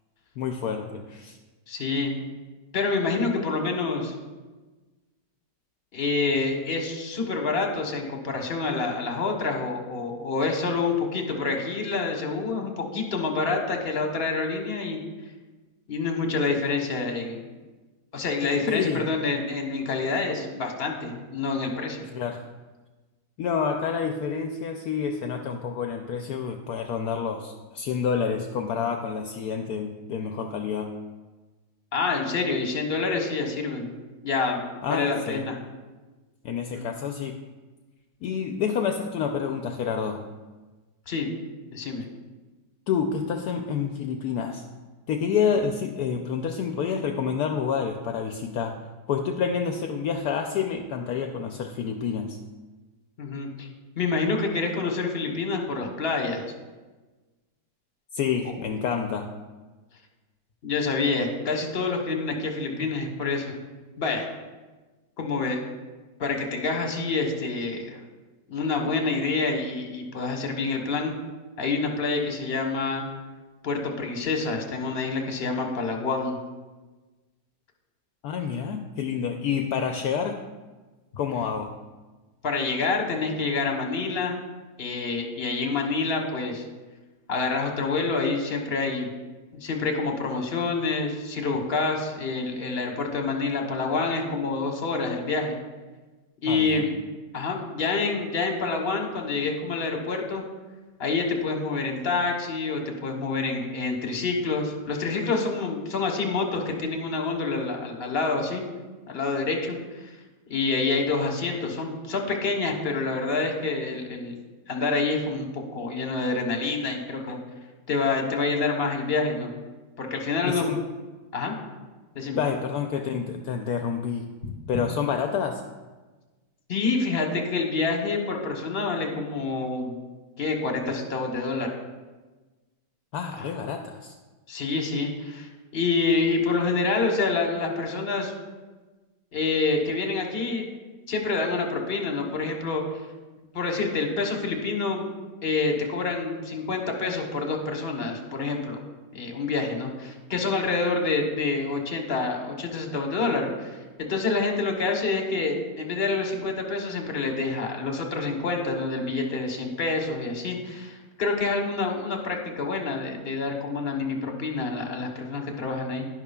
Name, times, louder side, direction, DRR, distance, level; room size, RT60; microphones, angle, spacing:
voice 1, 0.4-1.4 18.7-19.1 22.1-22.4 23.4-30.9 34.8-35.4 36.4-37.4 38.2-40.2 42.9-44.6 45.1-48.7 49.1-52.4 58.1-59.3 62.8-62.9 78.2-80.4 81.2-81.7 96.5-96.9 120.4-120.8 122.4-124.3 124.7-125.6 133.1-134.1, left 6 dB, 70° left, 4 dB, 1.0 m, -28 dB
voice 2, 1.7-2.2 2.7-4.1 5.9-15.0 15.9-17.5 18.1-22.0 31.9-33.9 34.2-35.6 36.7-36.8 41.1-41.3 41.7-42.0 53.2-53.7 54.0-56.4 60.6-63.6 64.0-64.3 65.2-65.7 66.2-68.0 68.5-71.1 71.6-73.0 73.6-76.4 82.4-84.4 84.8-86.6 87.3-89.1 89.5-95.6 96.4-96.9 97.3-100.4 101.0-108.6 109.1-109.8 110.0-110.1 110.5-114.3 114.7-115.5 115.7-117.4 117.9-119.5 120.0-120.7 121.3-121.6 122.1-122.4 124.5-124.6 126.7-129.9 130.4-131.7 133.3-133.5 134.5-138.3 139.3-140.7 141.1-142.8 143.4-145.1 145.4-148.8 149.1-166.1, left 4 dB, 40° left, 3 dB, 1.2 m, -27 dB
11.0 x 10.5 x 2.3 m, 1.3 s
omnidirectional pair, 1.9 m